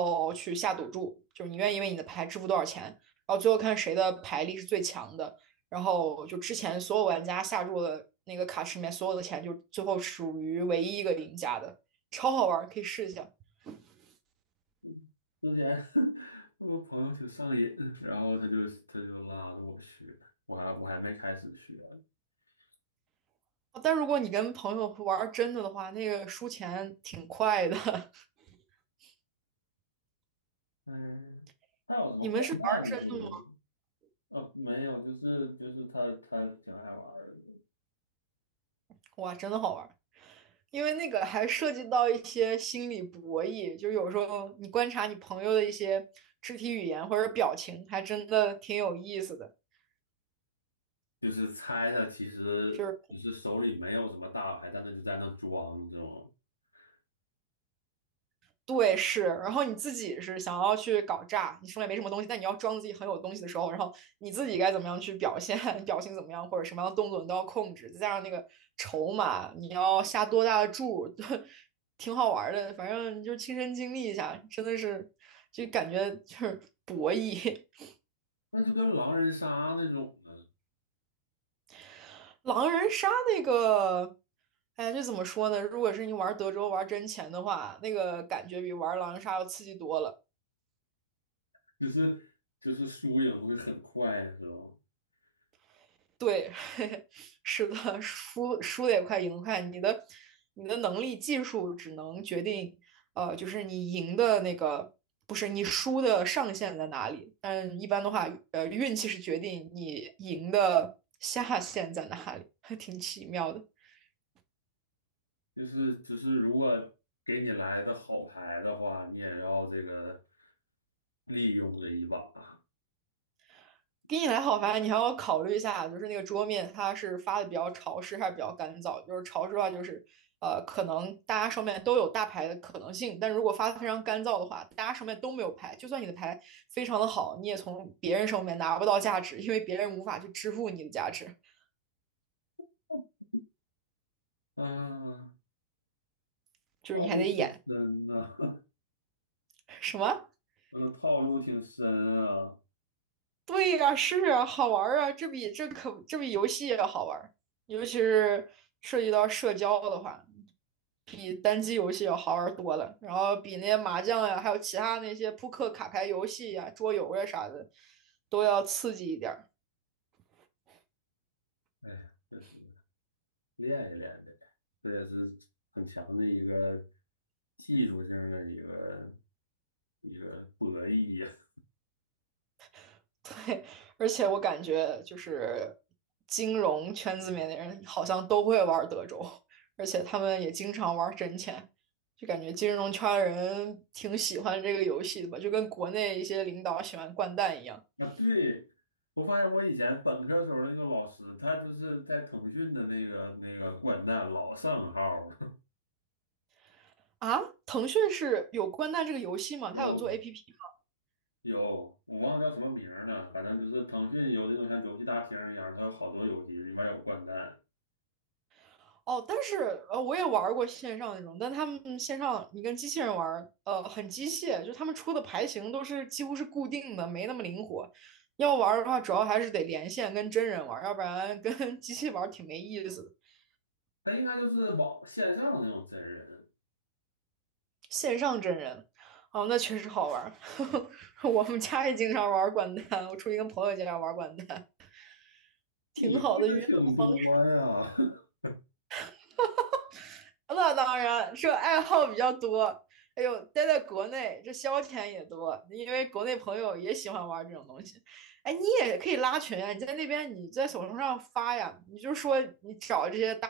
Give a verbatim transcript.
去下赌注，就是你愿意为你的牌支付多少钱，然后最后看谁的牌力是最强的，然后就之前所有玩家下注的那个卡池里面所有的钱就最后属于唯一一个赢家的，超好玩，可以试一下。之前我朋友去上瘾，然后他就他就拉着我去，我还我还没开始学。但如果你跟朋友玩真的的话，那个输钱挺快的。嗯，你们是玩真的吗？呃，没有，就是就是他他挺爱玩的。哇，真的好玩，因为那个还涉及到一些心理博弈，就有时候你观察你朋友的一些肢体语言或者表情，还真的挺有意思的。就是猜他其实就是手里没有什么大牌，但是就在那装这种。对，是，然后你自己是想要去搞炸，你手里没什么东西，但你要装自己很有东西的时候，然后你自己该怎么样去表现，表情怎么样，或者什么样的动作你都要控制，再加上那个筹码，你要下多大的注，挺好玩的。反正就亲身经历一下，真的是就感觉就是博弈。那就跟狼人杀那种的。狼人杀那个，哎，这怎么说呢？如果是你玩德州玩真钱的话，那个感觉比玩狼人杀要刺激多了。就是就是输赢会很快，是吧？对，是的，输输的也快，赢得快。你的你的能力、技术只能决定，呃，就是你赢的那个，不是你输的上限在哪里。但一般的话，呃，运气是决定你赢的下限在哪里，还挺奇妙的。就是就是，如果给你来的好牌的话，你也要这个利用这一把。给你来好牌，你还要考虑一下，就是那个桌面它是发的比较潮湿还是比较干燥。就是潮湿的话，就是呃，可能大家上面都有大牌的可能性，但如果发的非常干燥的话，大家上面都没有牌，就算你的牌非常的好，你也从别人上面拿不到价值，因为别人无法去支付你的价值。嗯，就是你还得演。真的。什么？我的套路挺深啊。对呀，是啊，好玩啊，这比这可这比游戏也好玩，尤其是涉及到社交的话，比单机游戏要好玩多了。然后比那些麻将呀，还有其他那些扑克、卡牌游戏呀、桌游呀啥的，都要刺激一点。哎，这是练一练的，这也是很强的一个技术性的一个一个博弈呀。对，而且我感觉就是金融圈子里面的人好像都会玩德州，而且他们也经常玩真钱，就感觉金融圈的人挺喜欢这个游戏的吧，就跟国内一些领导喜欢掼蛋一样。啊，对，我发现我以前本科时候那个老师，他就是在腾讯的那个那个掼蛋老上号。啊，腾讯是有掼蛋这个游戏吗？他有做 A P P 吗？有，我忘了叫什么名了，反正就是腾讯有那种像游戏大厅一样，它有好多游戏，里面有掼蛋。哦，但是呃，我也玩过线上那种，但他们线上你跟机器人玩，呃，很机械，就他们出的牌型都是几乎是固定的，没那么灵活。要玩的话，主要还是得连线跟真人玩，要不然跟机器玩挺没意思的。它应该就是网线上的那种真人。线上真人。哦，那确实好玩。我们家也经常玩掼蛋，我出去跟朋友家玩掼蛋，挺好的运动方式呀。那当然，这爱好比较多。哎呦，待在国内这消遣也多，因为国内朋友也喜欢玩这种东西。哎，你也可以拉群啊！你在那边你在小红书上发呀，你就说你找这些大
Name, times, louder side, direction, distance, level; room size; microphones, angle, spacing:
voice 1, 0.0-2.9 3.3-5.3 5.7-11.7 12.1-13.3 13.7-13.8 23.7-28.2 32.2-33.4 39.2-39.9 40.2-40.4 40.7-46.1 46.4-49.5 52.8-52.9 58.7-68.4 68.8-71.6 72.0-76.6 76.9-77.9 81.7-84.1 84.8-90.1 96.2-100.3 100.6-102.7 103.2-104.9 105.3-110.9 111.2-113.6 124.1-130.0 130.4-141.3 146.8-147.5 149.7-150.3 153.5-157.3 157.7-158.5 158.8-160.5 161.1-167.6 168.3-169.4 182.7-182.9 183.2-185.7 186.3-189.4 189.8-191.6 192.2-197.8 207.2-210.7 219.1-233.1 237.9-244.6 244.9-245.2 246.0-246.7 247.0-247.3 248.9-252.8 253.2-263.4, right 8 dB, 35° right, 0.8 m, -31 dB
voice 2, 15.4-22.0 30.9-31.5 31.9-33.5 34.3-37.6 51.2-52.8 53.1-56.3 56.7-56.9 78.5-80.4 91.8-92.3 92.6-94.7 115.6-116.9 117.3-120.2 121.3-122.6 142.9-143.0 144.6-145.3 146.9-148.6 150.7-152.6 171.8-172.7 173.6-174.3 174.8-175.4 175.8-176.8 177.6-179.2 180.0-181.4 198.0-198.6 199.2-205.6 209.7-210.1 211.4-217.6 234.0-236.4 246.0-248.6, left 1 dB, 85° left, 0.5 m, -32 dB
3.5 x 3.3 x 3.6 m
figure-of-eight pair, 90°, 0 cm